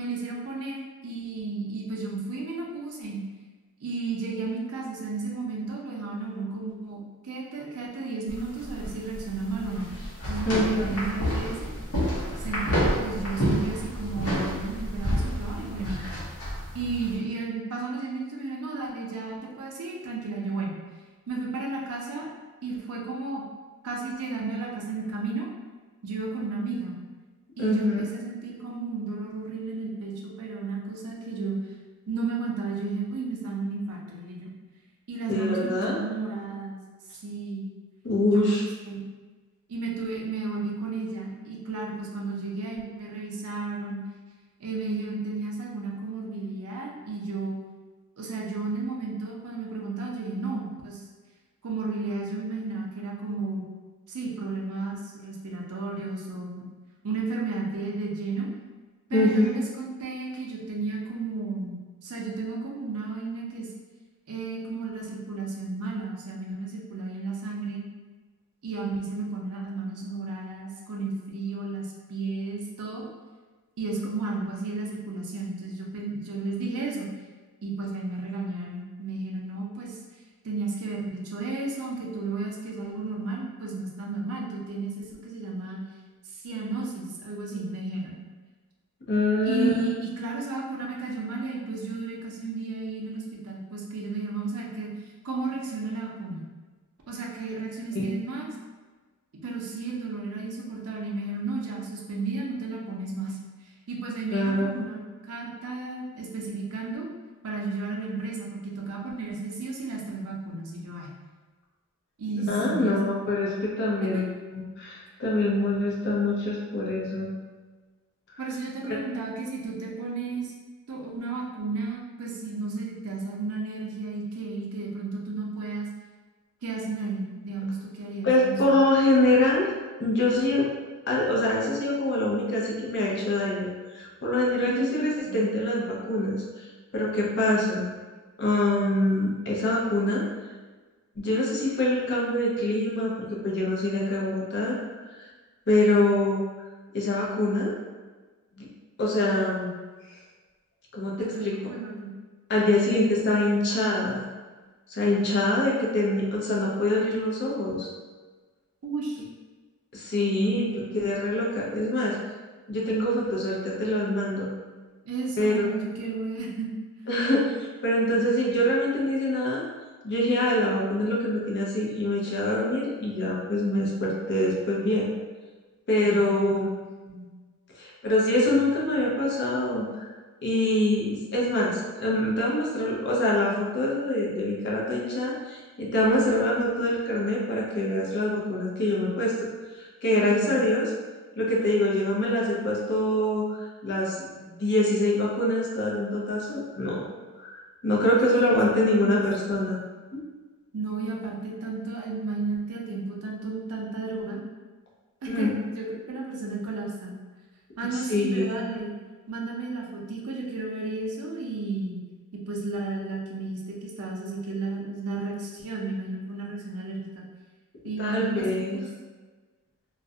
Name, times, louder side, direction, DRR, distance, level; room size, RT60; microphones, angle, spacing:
voice 1, 0.0-3.2 3.8-9.9 10.3-11.7 12.4-16.0 16.7-20.8 21.3-22.3 22.6-23.4 23.8-25.5 26.0-27.0 27.6-31.6 32.1-34.5 35.1-36.8 37.2-37.7 38.3-39.1 39.7-44.0 44.6-47.6 48.2-51.0 51.6-53.7 54.1-56.7 57.0-58.5 59.1-63.7 64.3-67.8 68.6-73.1 73.8-77.1 77.6-80.0 80.4-85.8 86.4-88.2 89.4-94.9 95.2-96.4 97.1-98.5 99.4-103.4 103.9-107.1 107.4-111.1 112.2-113.0 114.0-114.3 118.4-120.5 120.9-125.9 126.6-128.7 134.6-135.4 137.5-137.9 151.2-152.1 158.8-159.2 160.3-160.7 165.0-166.7 168.0-168.2 176.0-176.5 177.1-177.3 190.2-190.6 198.2-199.6 200.7-204.4 205.2-207.1 207.8-208.9 209.3-212.0 212.5-217.2 217.8-218.6, right 3 dB, 75° right, -1 dB, 0.5 m, -33 dB
sound 1, 8.3-17.2, equal, 70° left, 0.9 m, -29 dB
voice 2, 10.4-11.1 27.6-28.1 35.3-36.0 38.0-38.6 59.1-59.6 89.1-89.9 97.9-98.1 104.3-104.9 112.5-117.3 118.9-119.0 128.2-129.7 130.0-130.7 131.1-136.4 136.9-137.9 138.4-140.2 141.2-144.8 145.7-146.4 146.9-147.7 148.6-148.7 149.0-149.7 150.9-151.1 151.4-151.5 152.5-154.3 154.9-157.9 159.9-160.7 160.9-162.2 162.7-164.5 165.4-165.7 167.1-167.4 167.8-169.6 170.0-175.1 175.9-176.8 177.8-180.1 180.4-189.3 190.0-190.9 191.4-193.6 193.8-197.0 197.4-199.8 200.1-200.2 205.3-205.5 208.1-208.6 218.0-218.8, left 1 dB, 50° left, -4 dB, 0.5 m, -25 dB
2.3 x 2.1 x 2.6 m, 1.3 s
head